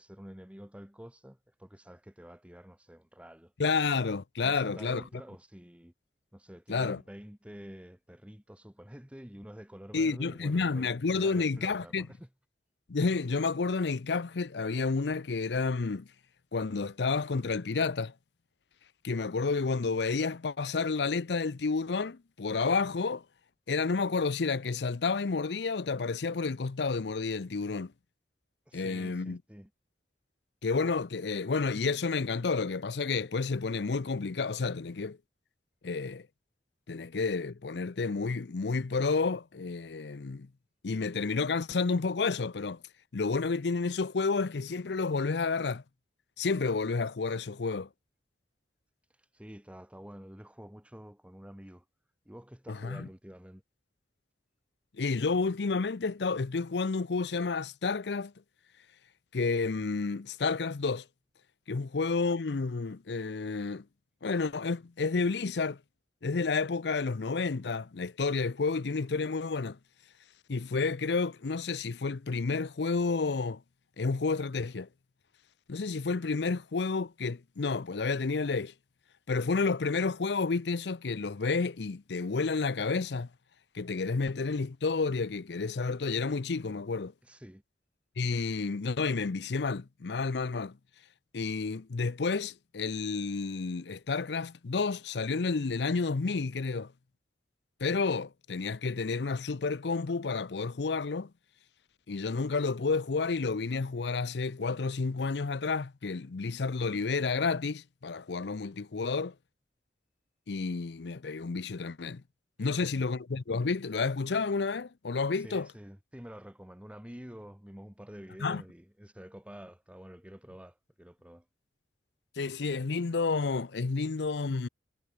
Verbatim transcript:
ser un enemigo tal cosa, es porque sabes que te va a tirar, no sé, un rayo. Claro, Y si claro, la claro, entra, o si, no sé, tiene claro. veinte perritos, suponete, y uno es de color Y yo, verde, es bueno, más, me el, el acuerdo en rayo el ese lo vas a Cuphead. poner. Yo me acuerdo en el Cuphead había una que era mm, cuando estabas contra el pirata, que me acuerdo que cuando veías pasar la aleta del tiburón por abajo, era, no me acuerdo si era que saltaba y mordía o te aparecía por el costado y mordía el tiburón. Sí, sí, Em, sí. que bueno, que, eh, bueno, y eso me encantó, lo que pasa que después se pone muy complicado, o sea, tenés que, eh, tenés que ponerte muy, muy pro, em, y me terminó cansando un poco eso, pero lo bueno que tienen esos juegos es que siempre los volvés a agarrar, siempre volvés a jugar esos juegos. Sí, está, está bueno. Yo le juego mucho con un amigo. ¿Y vos qué estás Ajá. jugando últimamente? Y yo últimamente he estado- estoy jugando un juego que se llama StarCraft, que mm, StarCraft dos, que es un juego, mm, eh, bueno, es, es de Blizzard, es de la época de los noventa la historia del juego, y tiene una historia muy buena. Y fue, creo, no sé si fue el primer juego, es un juego de estrategia. No sé si fue el primer juego que, no, pues ya había tenido el Age. Pero fue uno de los primeros juegos, viste, esos que los ves y te vuelan la cabeza, que te querés meter en la historia, que querés saber todo. Y era muy chico, me acuerdo. Sí. Y no, y me envicié mal, mal, mal, mal. Y después el StarCraft dos salió en el, el año dos mil creo. Pero tenías que tener una super compu para poder jugarlo. Y yo nunca lo pude jugar y lo vine a jugar hace cuatro o cinco años atrás, que el Blizzard lo libera gratis para jugarlo multijugador. Y me pegué un vicio tremendo. No sé si lo conoces, ¿lo has visto? ¿Lo has escuchado alguna vez? ¿O lo has Sí, visto? sí. Sí, me lo recomendó un amigo. Vimos un par de videos Ajá. y se ve copado. Está bueno, lo quiero probar. Lo quiero probar. Sí, sí, es lindo, es lindo.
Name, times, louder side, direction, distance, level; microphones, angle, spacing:
voice 1, 0.0-3.5 4.4-5.9 6.3-12.3 28.7-29.7 49.3-51.9 52.3-53.6 87.2-87.6 112.6-113.1 115.3-121.5, equal, 5° right, 1.9 m, -48 dB
voice 2, 3.6-5.0 6.7-7.0 9.9-12.1 12.9-16.1 16.5-18.1 19.0-23.2 23.7-27.9 28.7-29.4 30.6-35.2 35.8-36.3 36.9-40.5 40.8-42.8 43.1-45.8 46.4-47.9 52.7-53.1 55.0-58.3 59.3-61.0 61.7-63.8 64.2-65.8 66.2-69.8 70.5-73.6 74.0-74.9 75.7-78.7 79.3-83.3 83.7-87.1 88.2-90.8 91.3-96.9 97.8-101.3 102.1-109.3 110.5-112.2 112.6-115.7 118.4-118.6 122.4-124.7, left 4 dB, 70° left, 0.6 m, -30 dB
head